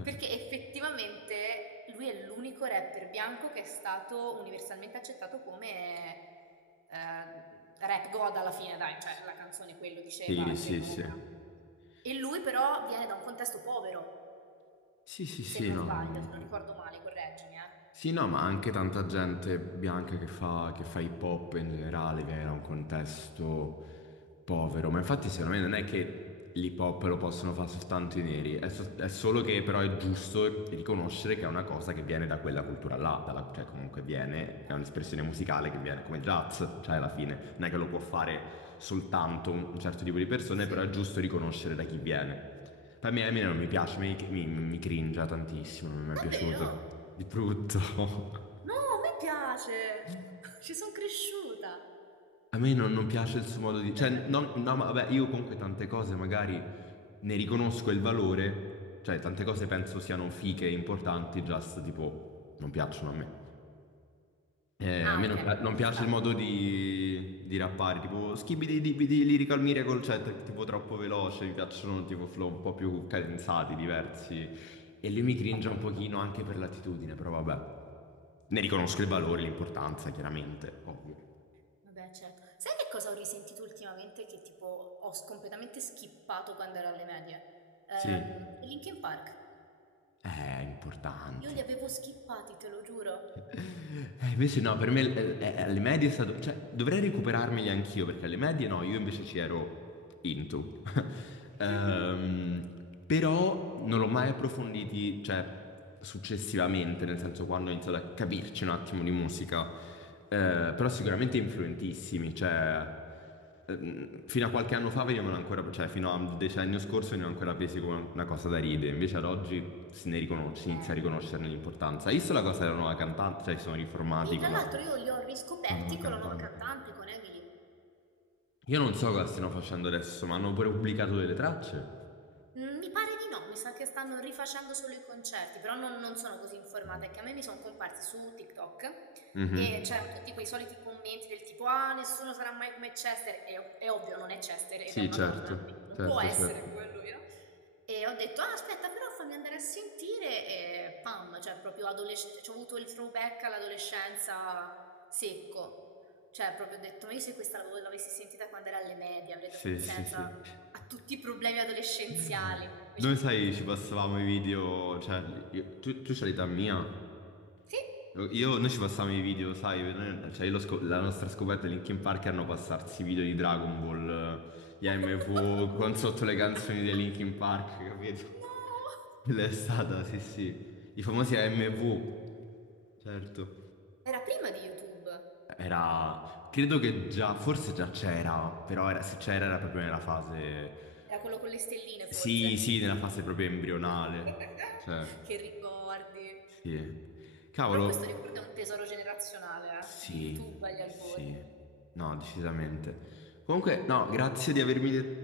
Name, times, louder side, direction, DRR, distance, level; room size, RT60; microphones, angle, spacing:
voice 1, 0.0-6.2 6.9-11.2 12.0-14.1 15.5-17.7 34.7-35.2 40.7-40.8 46.1-46.8 48.6-50.1 50.4-51.8 65.0-65.4 66.0-66.1 75.5-76.1 81.8-87.4 87.9-89.2 91.4-93.3 101.7-102.1 120.7-120.9 124.2-127.4 132.5-139.2 139.5-145.6 145.9-147.4 147.9-154.8 155.1-155.7 156.3-160.3 160.7-163.2 167.7-167.9 174.9-175.6 176.5-176.6 176.9-177.0 178.3-179.0 184.1-185.2 191.1-192.5 194.3-196.4 197.7-201.3, right 5 dB, 85° right, 10 dB, 0.7 m, -38 dB
voice 2, 10.3-11.1 15.1-16.3 18.0-23.7 24.5-26.1 26.6-38.5 38.8-42.4 43.0-46.7 47.2-48.2 50.1-50.3 52.5-56.7 57.2-58.6 59.0-62.2 62.6-63.3 64.8-77.6 78.5-81.2 88.0-88.2 90.2-91.4 93.5-99.7 100.2-102.7 103.1-105.5 106.0-112.9 113.7-124.7 125.7-126.5 128.7-131.9 139.3-139.7 144.9-145.6 146.0-146.1 146.4-146.5 159.5-160.3 162.1-162.6 163.0-166.9 168.2-174.4 174.8-178.3 179.3-180.6 181.0-182.0 183.0-183.5 185.6-190.7 192.1-194.3 194.9-195.1 196.6-196.9 197.5-197.9 200.0-200.4 201.2-201.4 202.0-203.0 203.5-205.1, left 4 dB, 55° left, 11 dB, 0.5 m, -32 dB
11.0 x 10.5 x 5.3 m, 2.4 s
head